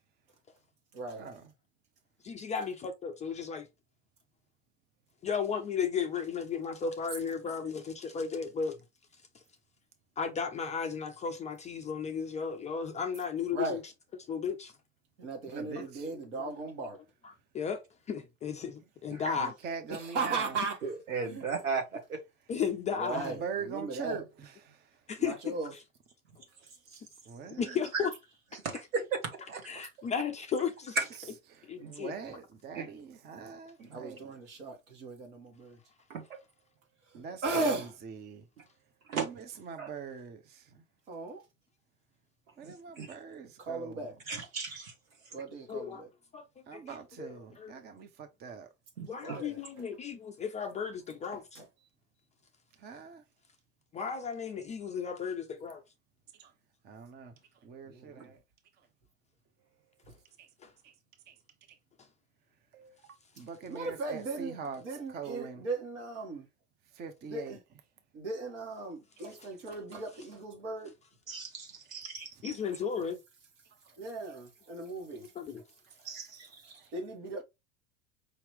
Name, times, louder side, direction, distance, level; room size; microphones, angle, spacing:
voice 1, 0.9-1.3 13.5-13.8 15.2-17.0 19.9-20.8 21.3-21.4 22.9-24.2 25.2-25.7 33.9-35.8 37.4-37.9 41.1-41.4 43.6-44.1 45.3-46.1 49.2-49.9 51.3-51.6 57.9-58.3 63.7-66.5 67.2-67.6 68.1-70.9 74.0-75.3 76.9-77.4, right 3 dB, 60° right, 1.7 m, -37 dB
voice 2, 2.2-3.7 5.2-8.8 10.2-13.8 14.3-14.7 15.8-15.9 17.2-19.5 22.5-23.3 25.1-25.5 27.5-28.1 29.7-31.0 31.7-32.4 45.7-46.0 46.3-46.4 46.7-47.7 49.1-51.6 53.9-55.8 60.6-60.7 72.4-73.2 75.4-75.6, left 6 dB, 20° left, 0.4 m, -34 dB
voice 3, 15.5-16.0 19.4-20.6 23.1-24.2 24.6-24.8 27.3-27.7 31.5-34.3 37.1-38.4 39.2-40.6 42.6-44.1 46.7-48.7 52.8-53.2 56.4-56.5 56.8-57.3 57.6-58.4 60.4-60.5 60.8-60.9 61.3-61.4 62.7-62.9 63.4-64.8 65.1-65.6 67.0-67.6 71.9-72.0, right 6 dB, 25° right, 0.7 m, -43 dB
voice 4, 20.8-22.2 28.6-29.2 29.5-29.6 31.0-31.1 31.8-31.9 32.7-32.9 36.1-36.2 39.1-39.3 39.8-39.9 43.0-43.1 44.3-44.9 49.0-49.4 71.3-72.6 76.0-76.5, right 5 dB, 75° right, 1.4 m, -35 dB
5.0 x 2.9 x 3.1 m
figure-of-eight pair, 80°, 41 cm